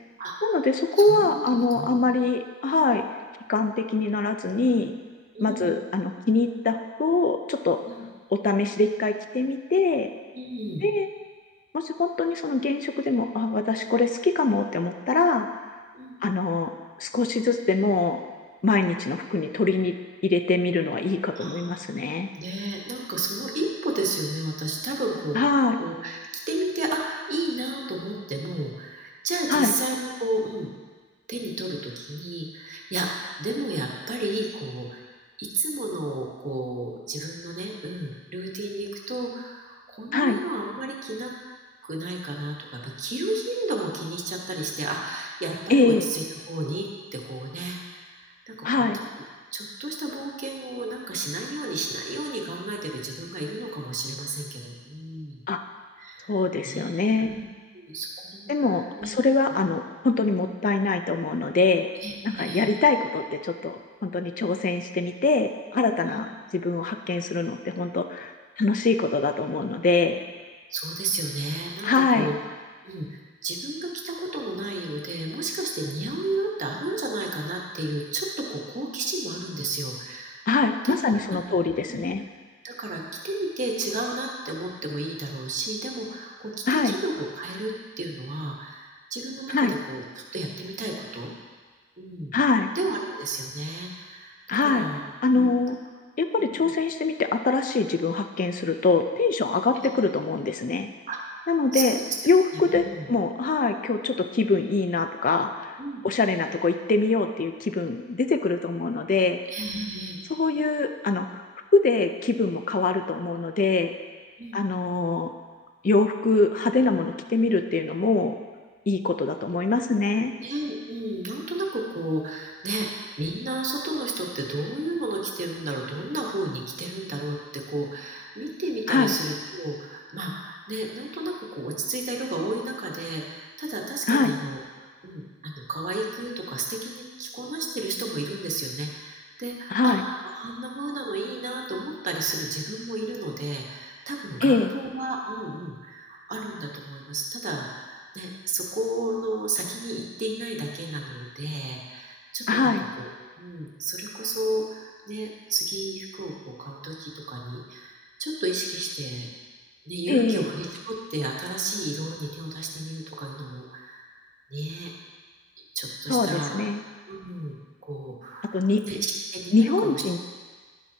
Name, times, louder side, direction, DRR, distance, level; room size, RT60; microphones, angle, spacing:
voice 1, 0.4-3.0 3.5-4.9 5.4-7.8 8.4-10.1 10.8-11.1 11.7-15.5 16.2-16.7 17.0-18.2 18.6-20.0 20.2-22.3 25.3-25.8 29.5-29.7 40.1-40.4 45.7-46.1 48.6-49.0 55.5-55.6 56.3-57.3 58.5-61.9 62.2-70.2 71.8-72.3 80.5-82.2 86.7-86.9 89.5-89.7 92.3-92.7 94.5-94.9 95.2-95.8 96.2-100.9 101.5-102.0 102.2-105.8 106.0-109.4 110.3-111.4 111.7-113.9 114.5-115.3 115.8-118.3 118.9-120.3 128.9-129.1 134.1-134.3 139.7-140.0 144.4-144.7 152.5-152.8 160.1-160.5 166.1-166.8 168.5-168.8 169.5-170.2, left 3 dB, 45° left, 8 dB, 0.4 m, -23 dB
voice 2, 1.1-1.4 1.7-2.0 5.3-5.7 7.9-8.1 10.3-10.8 15.9-16.2 21.4-21.7 22.4-25.4 25.8-30.7 31.3-35.0 35.4-41.3 41.8-48.7 48.9-49.1 49.5-55.4 56.0-56.9 57.2-57.5 57.7-59.1 59.5-59.7 62.0-62.7 66.0-66.2 70.7-72.3 72.8-80.4 80.8-81.4 81.9-82.0 82.6-91.3 92.0-92.3 92.7-95.0 96.4-96.7 101.1-101.2 101.7-102.3 102.6-103.1 105.8-106.0 109.5-110.2 114.4-114.6 120.4-153.1 153.4-159.3 159.8-164.1 164.5-164.9 165.7-166.5 167.1-167.6 167.8-170.0, right 2 dB, 40° right, 0 dB, 1.1 m, -32 dB
11.5 x 7.3 x 2.8 m, 1.5 s
head